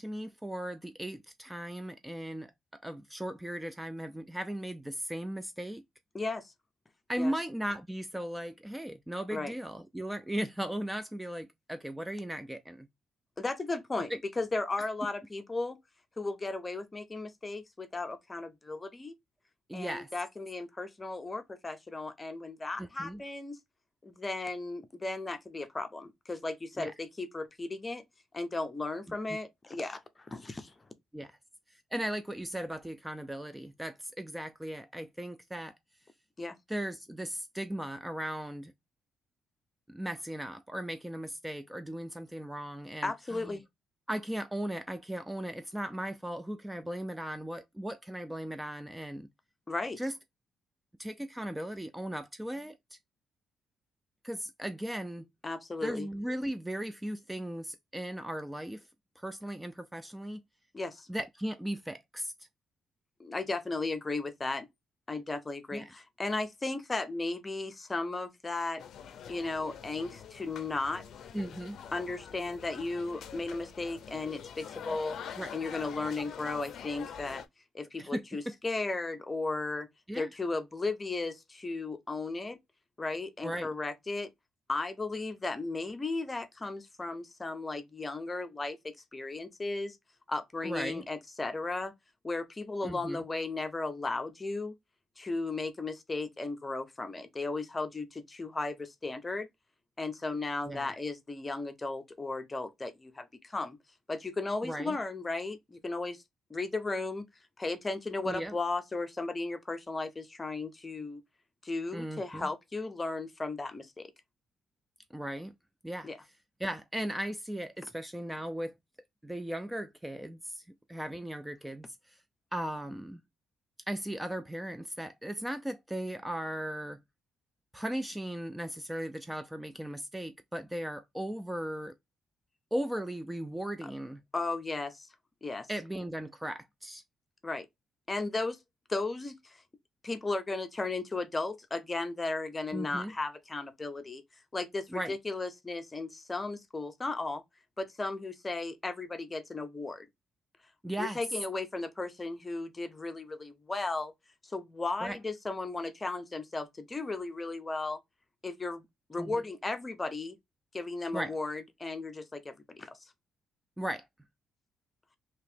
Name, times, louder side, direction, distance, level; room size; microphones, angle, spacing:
voice 1, 0.0-5.8 7.1-12.9 14.1-14.2 19.7-20.1 22.8-23.2 26.8-26.9 29.3-29.4 31.1-31.4 31.7-35.7 36.7-38.7 39.9-43.5 44.1-49.3 50.0-50.1 51.0-53.0 54.2-55.3 55.8-58.8 59.2-60.4 61.1-62.3 65.7-65.9 71.3-71.8 75.4-75.5 78.0-78.3 80.1-80.3 83.4-83.7 90.6-91.1 92.8-93.2 100.7-100.9 104.6-105.0 108.2-108.5 111.9-112.5 115.1-115.5 115.8-116.1 116.6-118.7 119.2-122.2 122.5-123.2 123.9-127.0 127.7-131.9 132.7-134.2 135.7-137.0 142.7-143.1 144.9-145.1 150.8-151.2 155.0-155.2 159.2-159.4 161.1-161.3 163.8-164.1, right 1 dB, 10° right, 0.3 m, -37 dB
voice 2, 6.1-6.5 7.2-7.3 9.3-9.5 13.4-15.8 16.2-19.1 19.7-23.6 24.0-28.0 28.3-30.7 36.4-36.6 43.0-43.6 49.7-50.0 55.4-56.1 60.7-61.1 63.2-64.7 65.1-68.8 69.3-71.0 71.9-77.4 77.7-79.9 80.2-82.6 83.0-84.3 84.7-90.0 90.3-91.9 92.2-94.7 95.2-99.5 100.0-103.8 104.1-106.2 106.5-107.2 107.6-111.2 111.6-114.1 116.0-116.2 133.8-133.9 134.3-135.1 135.4-135.7 137.4-137.7 138.1-138.6 138.9-139.6 140.0-144.2 144.5-147.4 147.8-150.1 151.0-154.1 154.5-158.0 158.4-158.8 159.1-160.4 160.7-163.0, left 3 dB, 25° left, 0.7 m, -35 dB
sound 1, 68.8-77.5, left 8 dB, 65° left, 0.5 m, -45 dB
2.9 x 2.9 x 3.2 m
cardioid pair, 90°, 0 cm